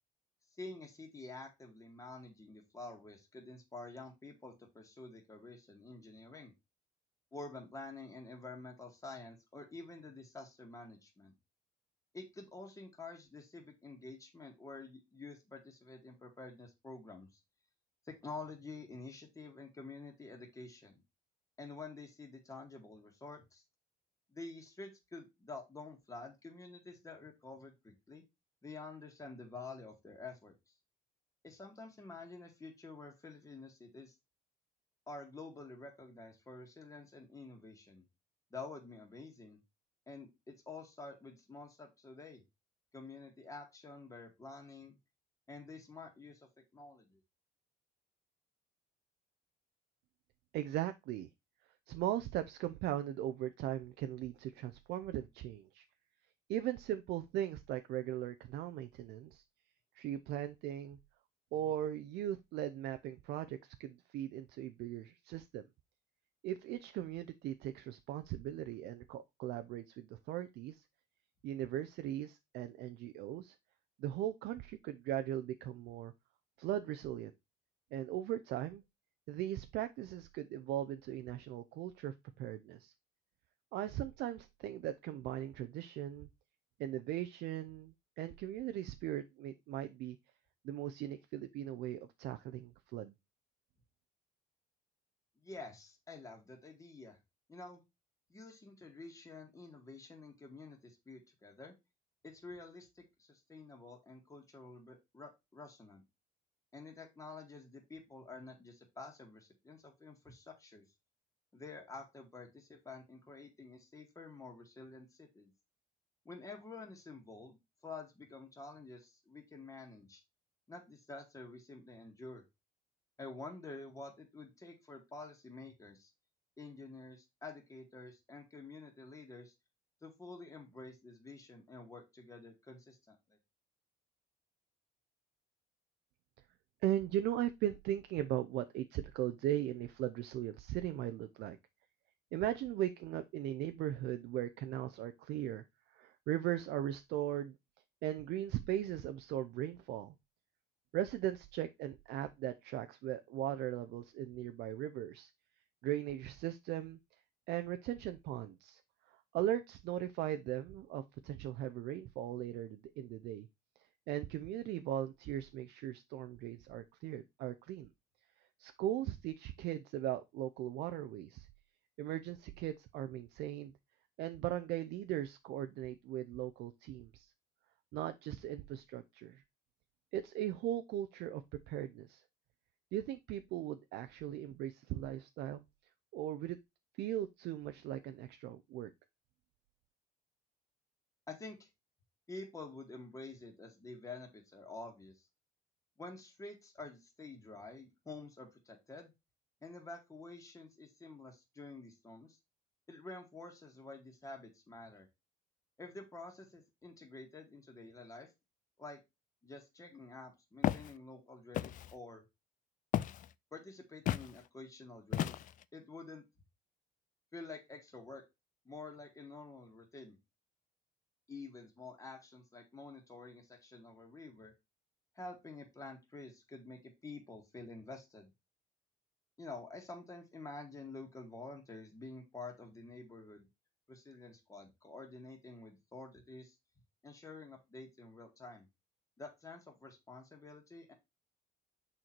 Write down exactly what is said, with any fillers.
Seeing a city actively managing the flood risk could inspire young people to pursue the careers in engineering, urban planning, and environmental science, or even the disaster management. It could also encourage the civic engagement where y- youth participate in preparedness programs, technology initiative, and community education. And when they see the tangible results, the streets could that don't flood, communities that recovered quickly, they understand the value of their efforts. I sometimes imagine a future where Filipino cities are globally recognized for resilience and innovation. That would be amazing. And it's all start with small steps today. Community action, better planning, and the smart use of technology. Exactly. Small steps compounded over time can lead to transformative change. Even simple things like regular canal maintenance, tree planting, or youth-led mapping projects could feed into a bigger system. If each community takes responsibility and co- collaborates with authorities, universities, and N G Os, the whole country could gradually become more flood resilient. And over time, these practices could evolve into a national culture of preparedness. I sometimes think that combining tradition, innovation, and community spirit may, might be the most unique Filipino way of tackling flood. Yes, I love that idea. You know, using tradition, innovation, and community spirit together, it's realistic, sustainable, and cultural re- re- resonant. And it acknowledges the people are not just a passive recipients of infrastructures. They are active participants in creating a safer, more resilient cities. When everyone is involved, floods become challenges we can manage, not disaster we simply endure. I wonder what it would take for policymakers, engineers, educators, and community leaders to fully embrace this vision and work together consistently. And you know, I've been thinking about what a typical day in a flood resilient city might look like. Imagine waking up in a neighborhood where canals are clear, rivers are restored, and green spaces absorb rainfall. Residents check an app that tracks wa- water levels in nearby rivers, drainage system, and retention ponds. Alerts notify them of potential heavy rainfall later th- in the day, and community volunteers make sure storm drains are cleared are clean. Schools teach kids about local waterways. Emergency kits are maintained, and barangay leaders coordinate with local teams, not just the infrastructure. It's a whole culture of preparedness. Do you think people would actually embrace this lifestyle, or would it feel too much like an extra work? I think people would embrace it as the benefits are obvious. When streets are stay dry, homes are protected, and evacuations is seamless during the storms, it reinforces why these habits matter. If the process is integrated into daily life, like just checking apps, maintaining local drainage, or participating in occasional drills, it wouldn't feel like extra work, more like a normal routine. Even small actions like monitoring a section of a river, helping a plant trees could make a people feel invested. You know, I sometimes imagine local volunteers being part of the neighborhood resilience squad, coordinating with authorities and sharing updates in real time. That sense of responsibility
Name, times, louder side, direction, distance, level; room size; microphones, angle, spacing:
voice 1, 0.6-6.5 7.3-11.3 12.1-17.4 18.1-20.9 21.6-23.6 24.3-28.2 28.6-30.7 31.4-34.1 35.1-38.1 38.5-39.6 40.1-42.4 42.9-45.0 45.5-47.2 95.4-97.2 97.5-97.8 98.3-101.7 102.2-106.0 106.7-110.9 111.5-115.5 116.3-120.2 120.7-122.4 123.2-126.1 126.6-129.5 130.0-133.4 191.3-191.7 192.3-195.3 196.0-199.1 199.6-202.4 202.9-205.1 205.8-208.3 208.8-209.0 209.4-212.2 213.5-215.4 215.7-216.3 217.3-218.2 218.7-220.2 221.3-224.5 225.2-228.3 229.4-233.5 233.9-236.6 237.0-238.7 239.2-240.9, left 3 dB, 20° left, 1.9 m, -49 dB
voice 2, 50.5-51.3 51.9-55.9 56.5-59.4 59.9-61.0 61.5-65.6 66.4-70.8 71.4-73.5 74.0-76.1 76.6-77.3 77.9-78.8 79.3-82.9 83.7-86.3 86.8-90.2 90.6-93.1 136.8-141.6 142.3-145.6 145.9-147.6 148.0-150.1 150.9-155.3 155.8-157.0 157.5-158.8 159.1-163.5 164.1-167.9 168.6-171.5 172.0-173.7 174.2-177.3 177.9-179.4 180.1-181.4 181.7-182.2 182.9-185.6 186.1-186.6 187.0-188.9, right 12 dB, 80° right, 0.6 m, -38 dB
Walk footsteps, 210.6-210.9 211.5-211.9 212.9-213.3 214.1-214.3 215.1-215.6, left 12 dB, 50° left, 0.4 m, -33 dB
6.5 x 4.4 x 4.4 m
cardioid pair, 110°, 17 cm